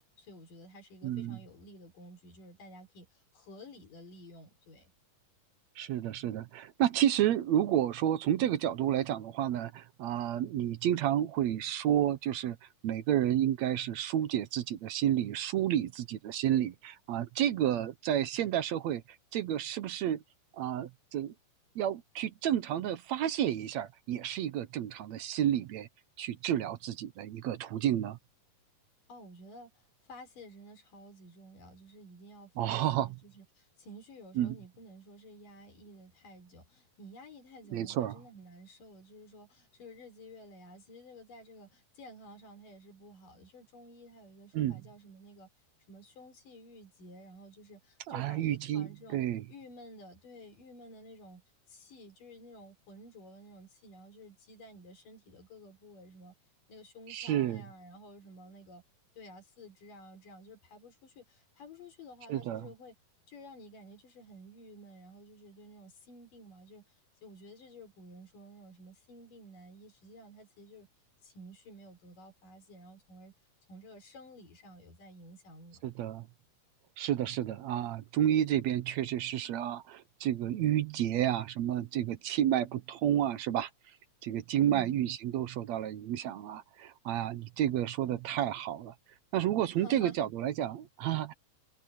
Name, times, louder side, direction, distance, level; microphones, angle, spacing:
voice 1, 0.2-4.9 29.1-45.5 45.9-49.2 49.5-51.4 51.7-56.3 56.7-58.8 59.2-62.9 63.3-67.0 67.2-70.9 71.2-73.3 73.7-75.8 84.6-85.1 89.8-90.3, equal, 75° left, 5.8 m, -52 dB
voice 2, 1.0-1.4 5.8-12.6 12.8-19.0 19.3-20.2 20.5-21.3 21.8-25.9 26.2-28.2 32.6-33.2 34.4-34.6 37.7-38.2 44.5-44.8 48.1-49.5 57.1-57.6 62.3-62.7 75.8-76.3 77.0-83.7 84.2-89.0 89.3-91.3, right 11 dB, 70° right, 1.9 m, -30 dB
omnidirectional pair, 3.8 m